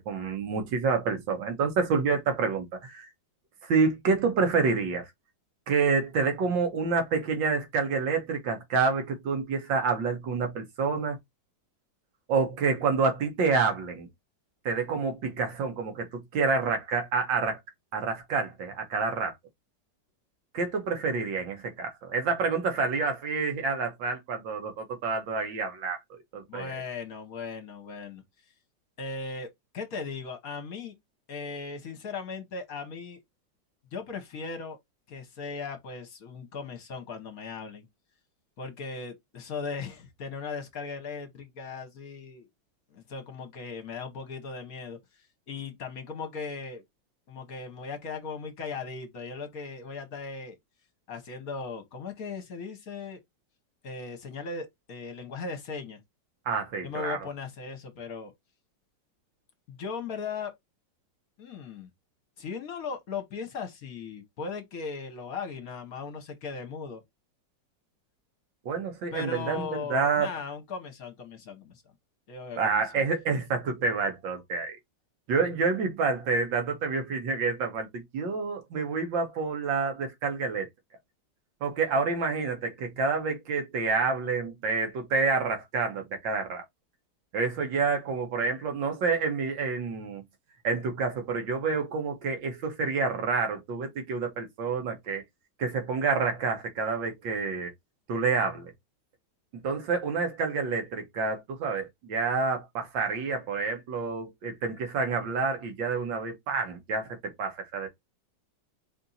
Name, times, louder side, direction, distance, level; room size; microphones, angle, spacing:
voice 1, 0.0-3.1 3.6-5.1 5.7-11.2 12.3-14.1 14.7-17.6 17.9-19.3 20.5-26.0 26.3-26.7 56.5-57.2 68.7-70.3 72.6-74.8 75.3-80.7 81.6-86.6 87.3-90.2 90.6-95.2 95.6-97.7 98.1-98.7 99.6-107.9, right 4 dB, 80° right, 1.8 m, -28 dB
voice 2, 26.5-28.2 29.0-29.5 29.7-30.9 31.3-33.2 33.9-34.8 35.1-37.9 38.6-42.5 42.9-46.8 47.3-50.5 51.1-53.2 53.8-56.0 56.8-58.3 59.7-60.5 61.4-61.9 62.4-67.0 69.1-71.8 72.3-73.0, left 4 dB, 55° left, 1.3 m, -38 dB
4.3 x 2.6 x 3.9 m
omnidirectional pair, 2.0 m